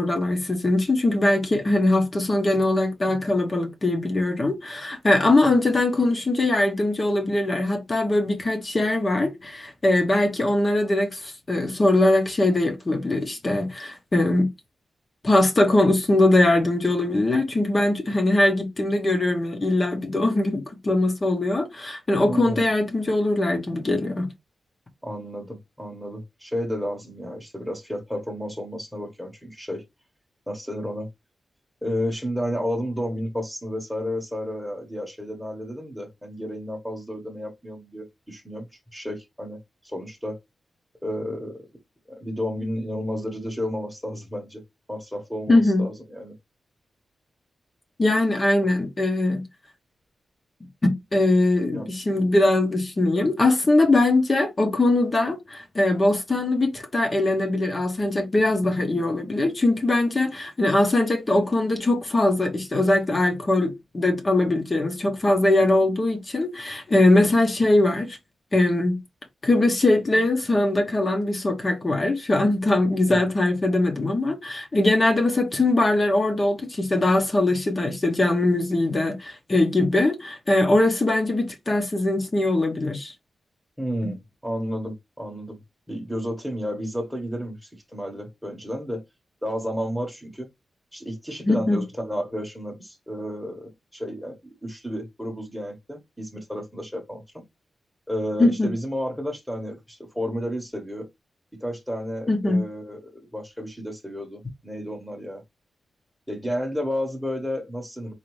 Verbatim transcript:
oralar sizin için? Çünkü belki, hani, hafta sonu genel olarak daha kalabalık diye biliyorum. Eee, ama önceden konuşunca yardımcı olabilirler. Hatta böyle birkaç yer var. Eee, belki onlara direkt s- eee, sorularak şey de yapılabilir. İşte em, pasta konusunda da yardımcı olabilirler. Çünkü ben hani her gittiğimde görüyorum ya illa bir doğum günü kutlaması oluyor. Hani o Hı konuda hı. yardımcı olurlar gibi geliyor. Anladım, anladım. Şey de lazım ya, işte biraz fiyat performans olmasına bakıyorum çünkü şey, nasıl denir ona? Ee, şimdi hani alalım doğum günü pastasını vesaire vesaire veya diğer şeylerini halledelim de hani gereğinden fazla ödeme yapmayalım diye düşünüyorum. Çünkü şey, hani sonuçta e, bir doğum günün inanılmaz derecede şey olmaması lazım bence. Masraflı Hı olmaması hı. lazım yani. Yani aynen. Ee, Ee, Ya, şimdi biraz düşüneyim. Aslında bence o konuda e, Bostanlı bir tık daha elenebilir. Alsancak biraz daha iyi olabilir. Çünkü bence hani Alsancak'ta o konuda çok fazla işte özellikle alkol de alabileceğiniz çok fazla yer olduğu için e, mesela şey var. E, Kıbrıs şehitlerinin sağında kalan bir sokak var. Şu an tam güzel hı, tarif edemedim ama e, genelde mesela tüm barlar orada olduğu için işte daha salaşı da işte canlı müziği de e, gibi. E, orası bence bir tık daha sizin için iyi olabilir. hı, anladım, anladım. Bir göz atayım ya. Bizzat da giderim yüksek ihtimalle önceden de. Daha zaman var çünkü. İşte ilk kişi Hı hı. planlıyoruz bir tane arkadaşımla biz. Ee, şey yani üçlü bir grubuz genellikle. İzmir tarafında şey yapan oturan. Hı Ee, işte hı. bizim o arkadaş da hani işte Formula bir seviyor. Birkaç tane Hı e, hı. başka bir şey de seviyordu. Neydi onlar ya? Ya genelde bazı böyle nasıl denir?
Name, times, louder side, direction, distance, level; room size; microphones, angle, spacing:
voice 1, 0.0-14.5 15.2-24.3 45.5-45.9 48.0-49.4 50.8-68.2 68.5-69.0 69.4-83.1 91.4-91.8 98.4-98.7 102.3-102.6, left 2 dB, 30° left, 1.0 m, -21 dB
voice 2, 22.3-22.7 25.0-29.8 30.5-31.1 31.8-38.7 38.9-40.4 41.0-41.6 42.2-44.6 44.9-46.3 48.6-48.7 51.7-51.9 73.1-73.3 83.8-85.6 85.9-89.0 89.4-90.5 90.9-97.4 98.1-101.1 101.6-105.4 106.3-108.1, equal, ahead, 1.2 m, -32 dB
4.1 x 2.7 x 3.1 m
wide cardioid pair, 145°, 0 cm